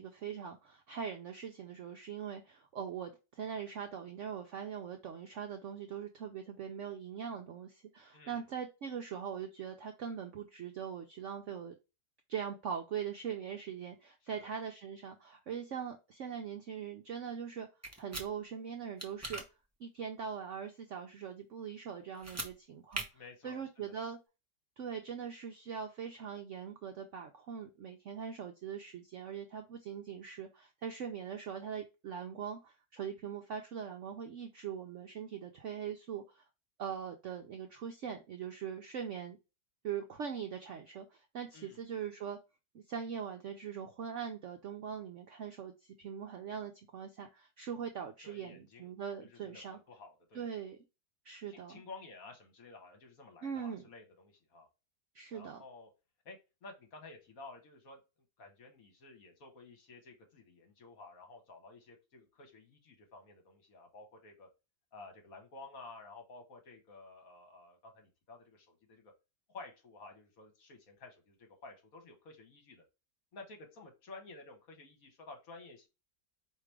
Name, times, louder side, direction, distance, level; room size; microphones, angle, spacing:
voice 1, 0.0-11.7 12.3-17.7 18.0-19.4 19.8-23.0 23.4-24.2 24.8-36.4 36.8-39.4 39.8-42.4 42.7-49.8 50.3-50.8 51.2-51.8 53.4-53.8 55.1-55.6, right 7 dB, 70° right, 0.7 m, -41 dB
voice 2, 8.1-8.4 14.2-14.5 23.1-24.0 41.5-41.8 48.2-48.9 49.2-50.5 51.5-54.7 55.3-55.9 56.2-58.0 58.4-64.5 64.9-69.1 69.5-72.8 73.3-75.9, left 3 dB, 55° left, 1.5 m, -53 dB
sound 1, 17.8-18.3 19.0-19.4 22.1-22.5 22.9-23.0, right 2 dB, 20° right, 0.4 m, -39 dB
4.8 x 3.0 x 3.3 m
omnidirectional pair, 1.8 m